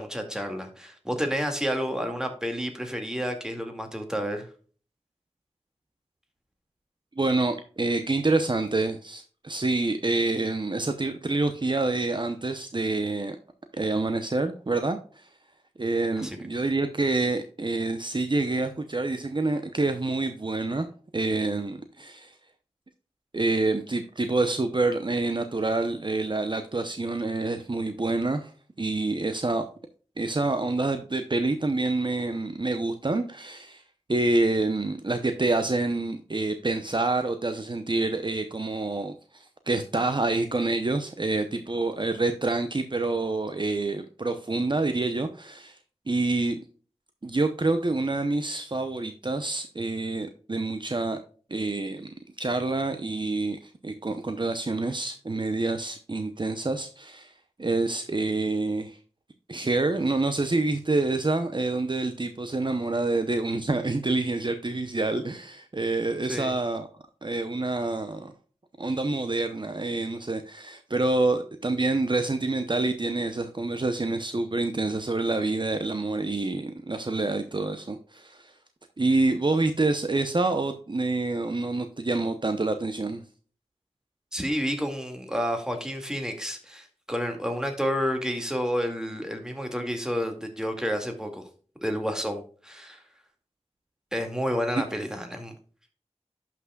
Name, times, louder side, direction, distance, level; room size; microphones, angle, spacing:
voice 1, 0.0-4.5 16.2-16.4 66.3-66.5 84.3-91.4 91.8-93.0 94.1-95.5, equal, 5° right, 2.1 m, -30 dB
voice 2, 7.2-13.4 13.7-15.3 15.8-20.9 21.1-22.3 23.3-28.5 28.8-29.6 30.2-33.8 34.1-45.8 46.1-46.6 47.2-51.2 51.5-52.1 52.4-57.3 57.6-59.0 59.5-66.9 67.2-68.3 68.8-78.5 79.0-83.2, right 2 dB, 45° right, 0.7 m, -27 dB
11.5 x 6.0 x 2.3 m
wide cardioid pair, 55°, 11 cm